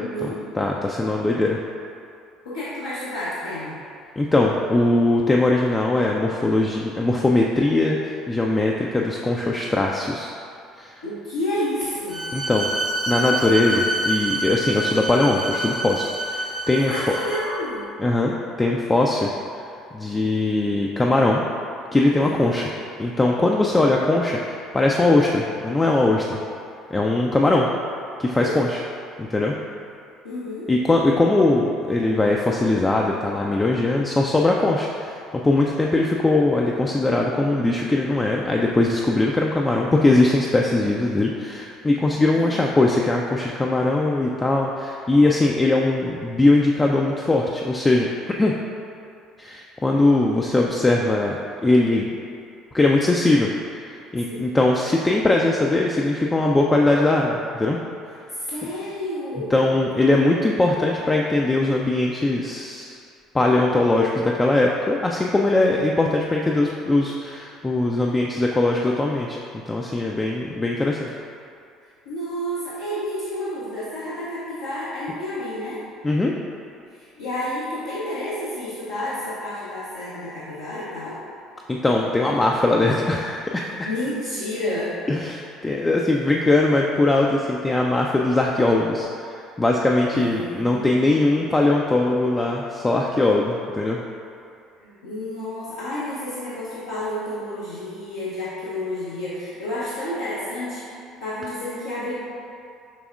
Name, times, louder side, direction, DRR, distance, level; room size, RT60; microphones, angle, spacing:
voice 1, 0.0-0.4 2.4-3.8 11.0-12.3 16.7-17.9 22.2-22.6 28.4-28.7 30.2-30.7 42.3-42.7 54.2-54.5 58.3-59.6 72.0-75.8 76.9-81.2 83.9-84.9 90.1-91.3 94.8-100.9 101.2-102.1, left 1 dB, 75° left, -12 dB, 0.8 m, -30 dB
voice 2, 0.6-1.6 4.2-10.3 10.8-10.9 12.3-12.7 13.1-16.9 18.0-19.6 19.9-21.4 21.9-22.6 23.0-26.4 26.9-27.7 28.2-28.8 29.2-29.5 30.7-48.1 48.4-48.5 49.4-51.4 51.6-52.1 52.7-57.8 59.5-63.0 63.3-69.4 69.7-71.1 76.0-76.3 81.7-83.7 85.1-94.0, left 2 dB, 20° left, -1 dB, 0.3 m, -20 dB
Bowed string instrument, 12.1-17.6, right 1 dB, 30° right, 0.7 m, -27 dB
5.9 x 3.4 x 2.4 m, 2.5 s
figure-of-eight pair, 55°, 0 cm